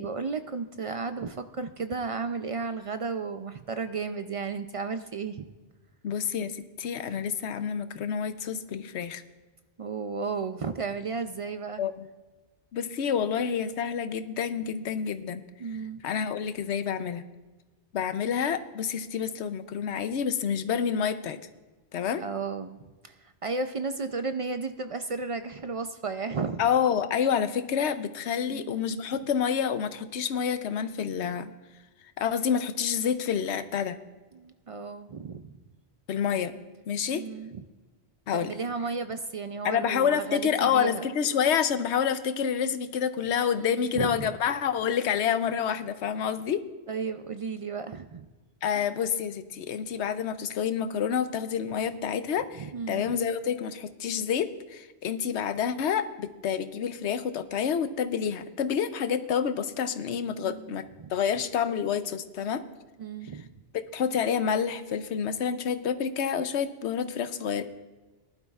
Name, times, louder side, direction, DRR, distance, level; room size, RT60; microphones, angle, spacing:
voice 1, 0.0-5.5 9.8-11.8 15.6-16.0 22.2-26.6 28.5-28.8 34.3-35.4 37.1-37.6 38.3-41.1 43.6-44.3 46.9-48.3 48.7-48.8 52.6-53.1 60.4-61.1 63.0-63.5, right 4 dB, 55° right, 9 dB, 0.3 m, -34 dB
voice 2, 6.0-9.2 11.8-12.0 12.7-15.4 16.0-17.2 17.9-21.4 21.9-22.2 26.6-31.5 32.2-34.0 36.1-36.5 36.9-37.2 38.3-38.5 39.6-46.6 48.6-62.6 63.9-67.6, left 7 dB, 80° left, 11 dB, 1.0 m, -28 dB
18.5 x 12.0 x 2.4 m, 1.2 s
omnidirectional pair, 1.1 m